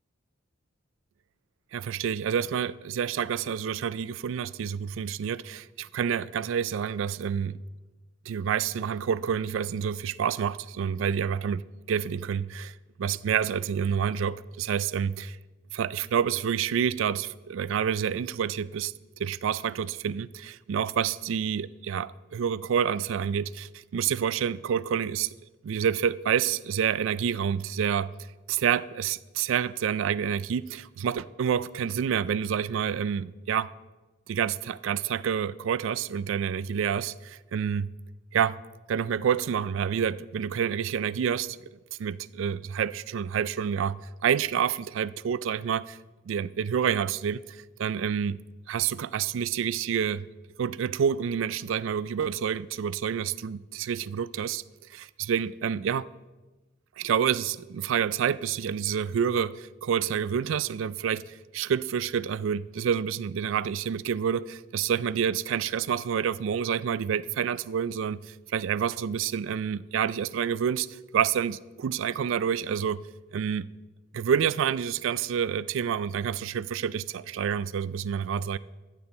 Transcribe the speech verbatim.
Ja, verstehe ich. Also, erstmal sehr stark, dass du so 'ne Strategie gefunden hast, die so gut funktioniert. Ich kann dir ganz ehrlich sagen, dass, ähm, die meisten machen Cold Calling nicht, weil's ihnen so viel Spaß macht, sondern weil die einfach damit Geld verdienen können, was mehr ist als in ihrem normalen Job. Das heißt, ähm, ver ich glaube, es ist wirklich schwierig, da z weil grade wenn du sehr introvertiert bist, den Spaßfaktor zu finden. Und auch was die, ja, höhere Call-Anzahl angeht. Du musst dir vorstellen, Cold Calling ist, wie du selbst we weißt, sehr energieraubend, sehr zerrt es zerrt sehr an der eigenen Energie. Und es macht irgendwo auch keinen Sinn mehr, wenn du, sage ich mal, ähm, ja, die ganze Ta ganzen Tag gecallt hast und deine Energie leer ist, ähm, ja, dann noch mehr Calls zu machen. Weil wie gesagt, wenn du keine richtige Energie hast, mit, äh, halb Stunden halb Stunden, ja, einschlafend, halb tot, sage ich mal, den den Hörer in die Hand zu nehmen, dann, ähm, hast du k hast du nicht die richtige Rot Rhetorik, um die Menschen, sage ich mal, wirklich überzeugen zu überzeugen, dass du das richtige Produkt hast. Deswegen, ähm, ja, ich glaube, es ist 'ne Frage der Zeit, bis du dich an diese höhere Callzahl gewöhnt hast und dann vielleicht Schritt für Schritt erhöhen. Das wäre so 'n bisschen den Rat, den ich dir mitgeben würde, dass du, sage ich mal, dir jetzt keinen Stress machst, von heute auf morgen, sage ich mal, die Welt verändern zu wollen, sondern vielleicht einfach so 'n bisschen, ähm, ja, dich erst mal dran gewöhnst. Du hast dann gutes Einkommen dadurch, also, ähm, gewöhne dich erst mal an dieses ganze, äh, Thema und dann kannst du Schritt für Schritt dich z steigern. Das wäre so 'n bisschen mein Rat, sage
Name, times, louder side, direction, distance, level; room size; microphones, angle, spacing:
voice 1, 1.7-7.6 8.3-11.6 11.9-12.7 13.0-15.4 15.7-18.9 19.2-25.3 25.6-28.1 28.5-33.7 34.3-37.9 38.3-38.6 38.9-41.6 42.0-44.0 44.2-46.0 46.3-48.4 48.7-50.2 50.6-54.6 54.9-56.1 57.0-73.0 73.3-73.7 74.1-78.6, right 8 dB, 70° right, 0.3 m, -28 dB
13.5 x 7.9 x 4.2 m
head